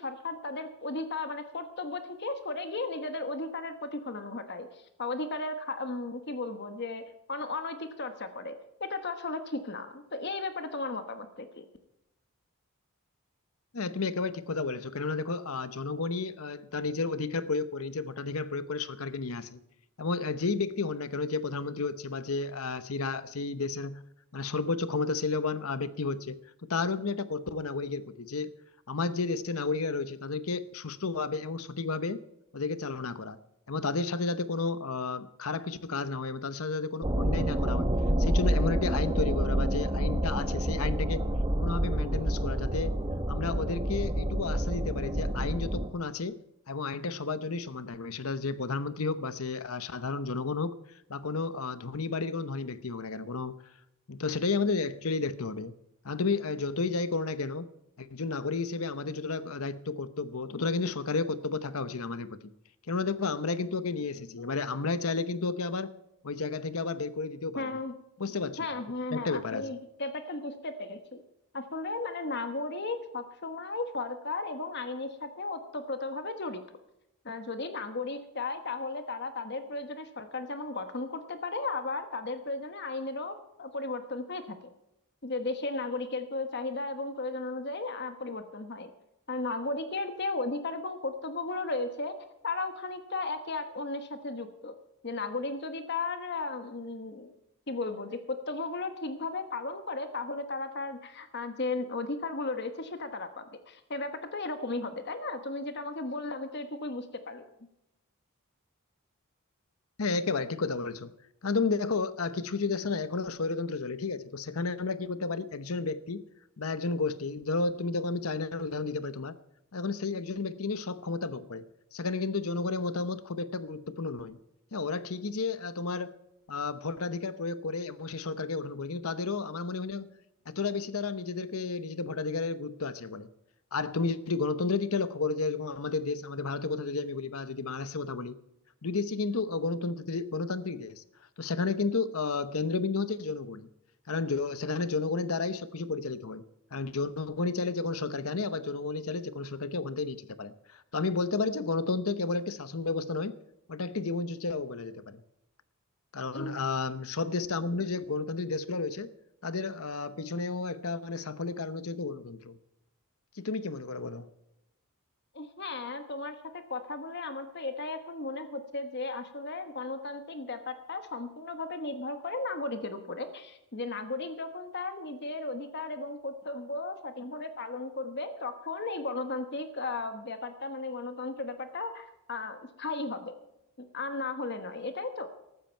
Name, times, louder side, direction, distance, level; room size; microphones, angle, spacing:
voice 1, 0.0-7.0 7.3-8.5 8.8-11.6 67.6-67.9 68.6-71.2 71.5-76.6 77.2-84.6 85.2-88.9 89.3-92.1 92.4-94.7 95.0-97.3 97.7-107.5 156.3-156.5 165.3-183.4 183.8-185.3, left 3 dB, 50° left, 1.2 m, -35 dB
voice 2, 13.7-19.6 20.0-24.0 24.3-26.4 26.7-28.5 28.9-32.2 32.5-33.4 33.7-37.9 38.2-41.2 41.5-42.9 43.3-46.4 46.7-50.7 51.1-53.6 54.1-55.7 56.0-57.7 58.0-62.5 62.9-65.9 66.2-67.8 68.2-68.6 69.1-69.6 110.0-111.1 111.4-116.3 116.6-119.4 119.7-121.6 121.9-124.4 124.7-126.2 126.5-130.1 130.5-133.3 133.7-138.4 138.8-141.0 141.4-143.7 144.1-146.4 146.7-153.4 153.7-155.2 156.1-159.1 159.4-162.6 163.4-164.3, left 4 dB, 85° left, 0.9 m, -32 dB
sound 1, 37.0-45.9, right 1 dB, 20° right, 1.0 m, -28 dB
15.0 x 12.5 x 4.5 m
head